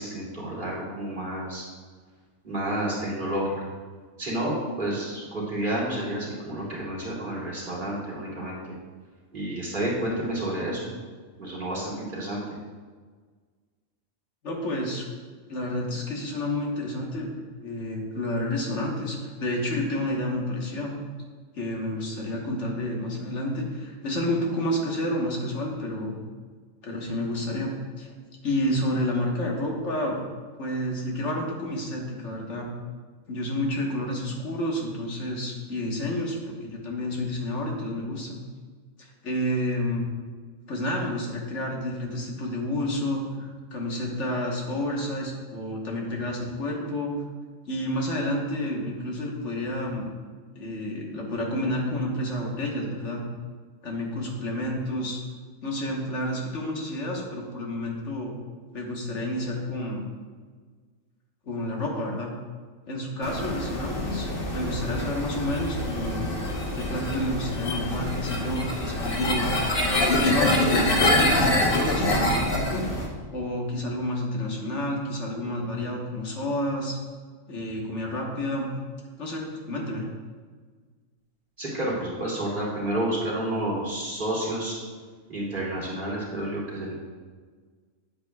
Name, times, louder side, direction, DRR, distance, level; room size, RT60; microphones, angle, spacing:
voice 1, 0.0-1.6 2.4-3.5 4.2-8.6 9.3-10.9 11.4-12.6 81.6-84.8 85.3-87.0, right 1 dB, 40° right, -7 dB, 2.5 m, -30 dB
voice 2, 14.4-15.0 15.5-20.9 21.5-26.2 26.8-27.7 28.0-30.1 30.6-32.7 33.3-38.4 39.0-40.1 40.7-47.2 47.7-50.1 50.5-53.2 53.8-55.2 55.6-58.3 58.7-60.0 61.4-62.3 62.9-66.2 66.8-69.5 69.9-72.8 73.3-77.0 77.5-78.7 79.2-80.1, left 1 dB, 60° left, -1 dB, 1.6 m, -30 dB
sound 1, 63.2-73.1, left 1 dB, 45° left, 1.2 m, -25 dB
9.0 x 7.9 x 2.3 m, 1.5 s
omnidirectional pair, 1.4 m